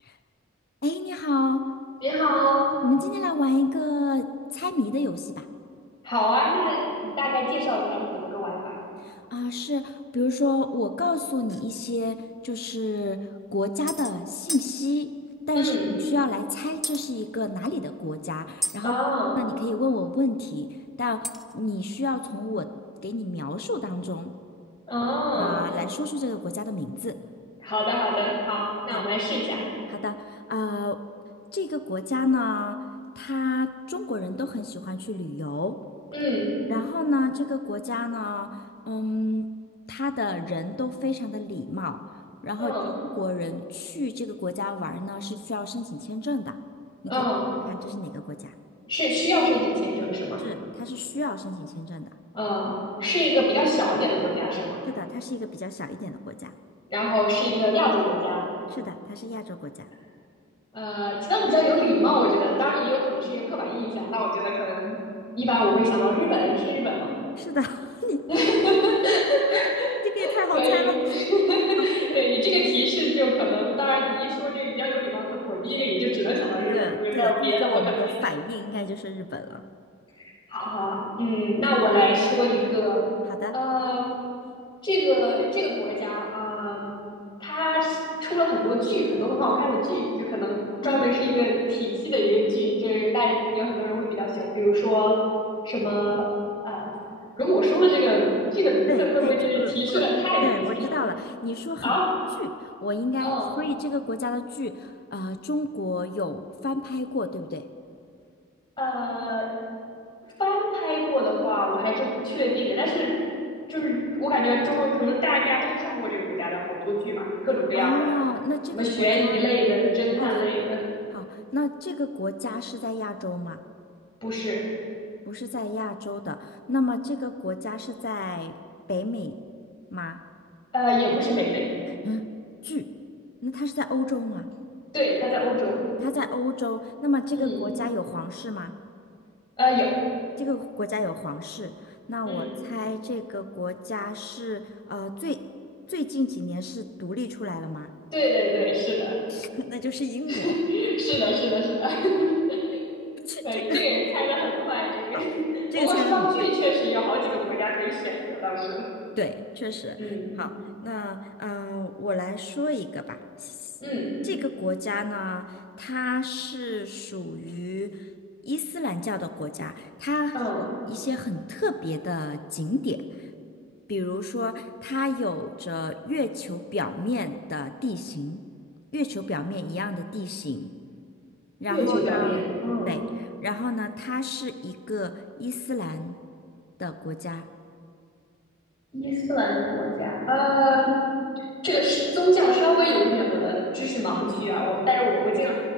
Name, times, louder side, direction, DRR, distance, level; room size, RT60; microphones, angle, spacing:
voice 1, 0.8-1.7 2.8-5.5 9.1-15.1 15.5-18.9 19.3-20.7 21.0-22.7 23.0-24.3 25.3-27.2 28.9-29.1 29.9-31.0 31.5-32.8 33.2-35.8 36.7-39.5 39.9-42.0 42.4-42.8 43.1-46.6 47.0-47.2 47.7-48.5 50.4-52.1 54.9-56.5 58.7-59.9 67.4-68.2 69.1-69.2 70.0-71.0 71.8-72.2 76.5-79.6 83.3-83.6 90.8-91.0 98.9-100.1 100.4-102.0 102.4-107.6 117.7-119.5 120.2-120.4 121.1-123.6 125.2-128.6 128.9-129.4 129.9-130.2 131.9-132.3 132.6-132.9 133.4-134.5 136.0-138.7 140.4-145.4 145.9-147.9 149.3-150.5 153.2-153.8 155.1-155.3 155.7-156.5 159.2-160.5 160.8-163.5 164.2-168.1 168.5-173.3 173.9-178.4 178.9-180.7 181.6-182.5 182.9-186.2 186.8-187.5, left 2 dB, 50° left, 10 dB, 1.0 m, -30 dB
voice 2, 2.0-2.6 6.0-8.8 15.5-15.9 18.8-19.3 24.9-25.6 27.6-29.6 36.1-36.5 42.6-42.9 47.1-47.5 48.8-50.4 52.3-52.7 53.0-54.8 56.9-58.4 60.7-65.0 65.4-67.1 68.3-69.9 70.2-77.8 80.5-83.0 83.5-84.1 84.8-87.0 87.4-95.1 95.6-96.3 96.6-96.9 97.4-100.9 101.8-102.0 103.2-103.5 108.8-109.5 110.4-113.1 113.7-118.1 118.7-120.8 124.2-124.6 130.7-131.6 134.9-135.7 137.3-137.6 139.6-139.9 142.2-142.5 148.1-149.2 150.3-152.8 153.4-158.8 160.0-160.3 163.8-164.1 170.3-170.6 181.7-182.9 188.9-190.9 191.6-195.5, left 1 dB, 25° left, -3 dB, 7.7 m, -24 dB
sound 1, 11.5-11.6 12.6-12.7 13.0-13.1 13.9-14.1 14.5-14.7 16.8-17.1 18.6-18.8 21.2-21.5, equal, ahead, 0.6 m, -32 dB
29.0 x 27.5 x 5.3 m, 2.4 s
head